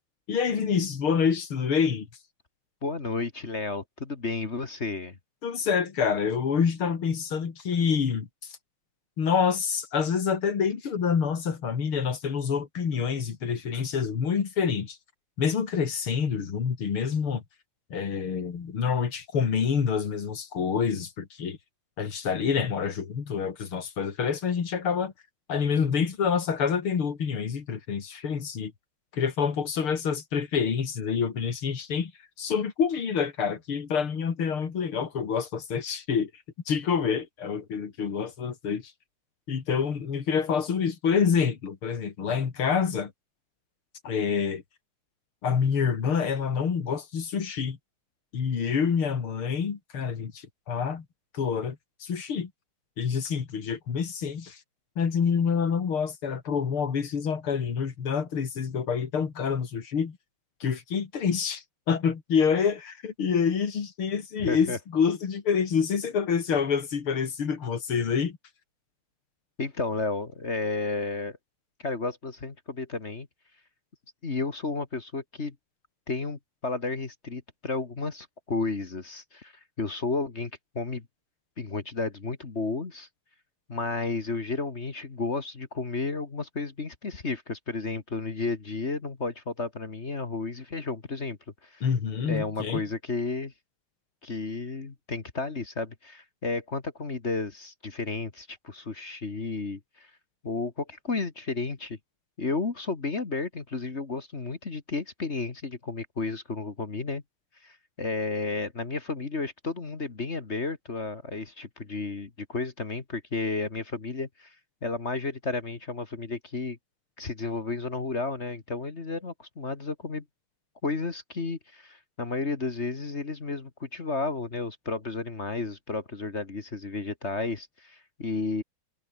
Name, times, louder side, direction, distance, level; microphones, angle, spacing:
voice 1, 0.3-2.1 5.4-8.6 9.2-15.0 15.4-17.4 17.9-21.6 22.0-25.1 25.5-28.7 29.1-32.1 32.4-36.3 36.7-38.9 39.5-43.1 44.0-44.6 45.4-47.8 48.3-51.0 51.3-52.5 53.0-54.6 55.0-60.2 60.6-68.4 91.8-92.8, left 6 dB, 75° left, 3.3 m, -27 dB
voice 2, 2.8-5.2 64.4-64.8 69.6-71.4 71.8-73.3 74.2-75.6 76.1-81.1 81.6-83.1 83.7-91.9 92.2-93.5 94.2-100.1 100.4-102.0 102.4-107.2 107.6-114.6 114.8-116.8 117.2-120.3 120.8-128.6, left 3 dB, 35° left, 1.9 m, -32 dB
omnidirectional pair, 2.4 m